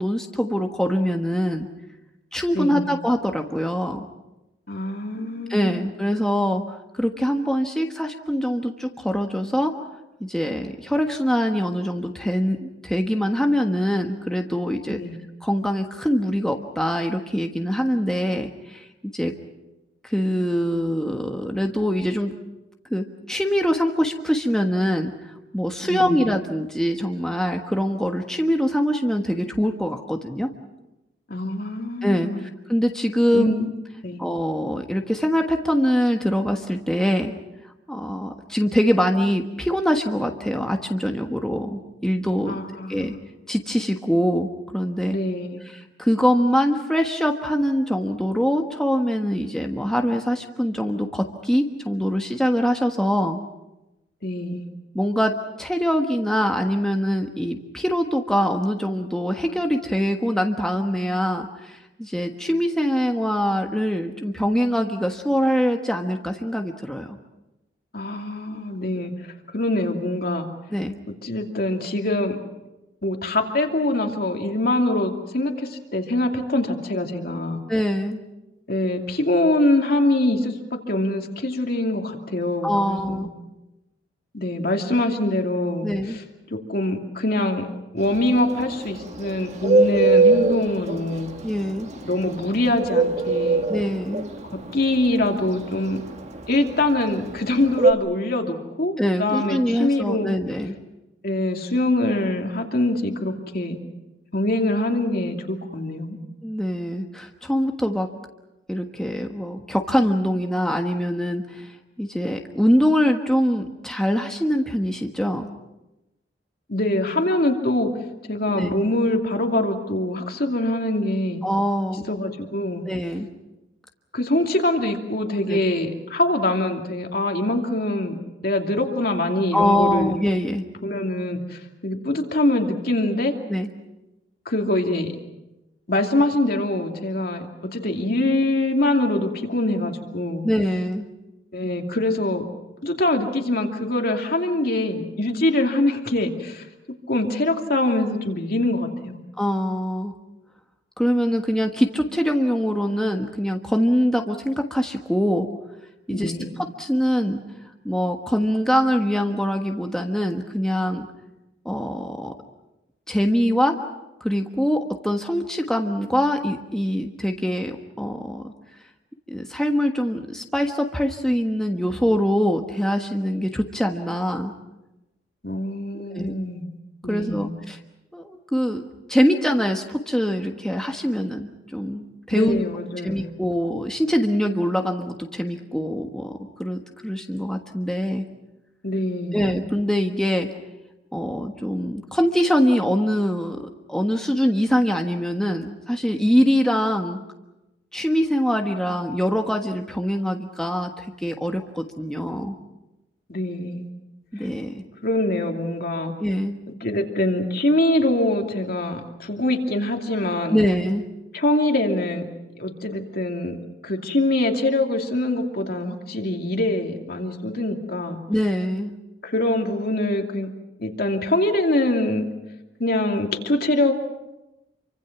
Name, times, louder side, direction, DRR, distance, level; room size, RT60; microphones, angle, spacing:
voice 1, 0.0-1.7 2.3-4.1 5.5-9.7 10.2-15.0 15.4-18.8 19.1-19.3 20.0-22.3 22.9-25.1 25.5-30.5 32.0-32.3 32.7-33.6 34.2-37.3 37.9-42.6 42.9-43.1 43.5-45.2 45.7-53.4 54.9-67.2 68.9-69.0 70.7-70.9 77.7-78.2 82.6-83.3 85.8-86.2 91.4-91.9 93.7-94.3 99.0-100.8 106.4-108.1 108.7-111.7 112.0-115.5 118.5-118.7 121.4-122.1 122.8-123.3 125.5-125.6 129.5-130.6 133.5-133.7 140.4-141.0 149.4-150.1 151.0-155.5 156.1-157.4 157.8-161.1 161.6-162.3 163.1-163.7 164.2-168.5 169.3-174.5 175.9-176.4 177.0-177.8 178.1-178.8 179.1-182.6 183.0-188.2 189.3-190.5 191.1-193.6 193.9-197.2 197.9-202.6 204.3-204.8 206.2-206.5 210.5-211.0 218.3-218.9, equal, 5° left, 2 dB, 1.3 m, -23 dB
voice 2, 2.5-2.9 4.7-5.8 15.0-15.2 25.8-26.2 31.3-32.4 33.3-33.7 34.0-34.2 42.5-43.2 45.1-45.6 54.2-54.7 67.9-69.1 69.5-70.5 71.2-72.4 73.0-77.6 78.7-80.5 80.9-83.2 84.3-86.2 86.5-87.7 87.9-91.3 92.0-93.6 94.7-96.0 96.5-98.9 99.2-100.3 101.2-103.8 104.3-106.2 116.7-117.9 118.3-121.4 122.1-122.8 124.1-128.2 128.4-130.1 130.8-133.3 134.5-135.1 135.9-137.5 137.7-140.4 141.5-142.4 142.8-146.6 147.1-149.2 156.1-156.6 175.4-176.7 177.0-177.5 182.3-183.3 188.8-189.5 203.3-203.9 205.0-206.1 206.8-210.6 211.3-212.3 212.5-213.6 213.8-218.2 219.2-220.5 220.8-222.2 222.8-223.9, left 1 dB, 55° left, 3 dB, 2.6 m, -24 dB
Bird, 88.0-97.9, right 3 dB, 40° right, 1.7 m, -20 dB
28.0 x 24.5 x 6.0 m, 0.96 s
head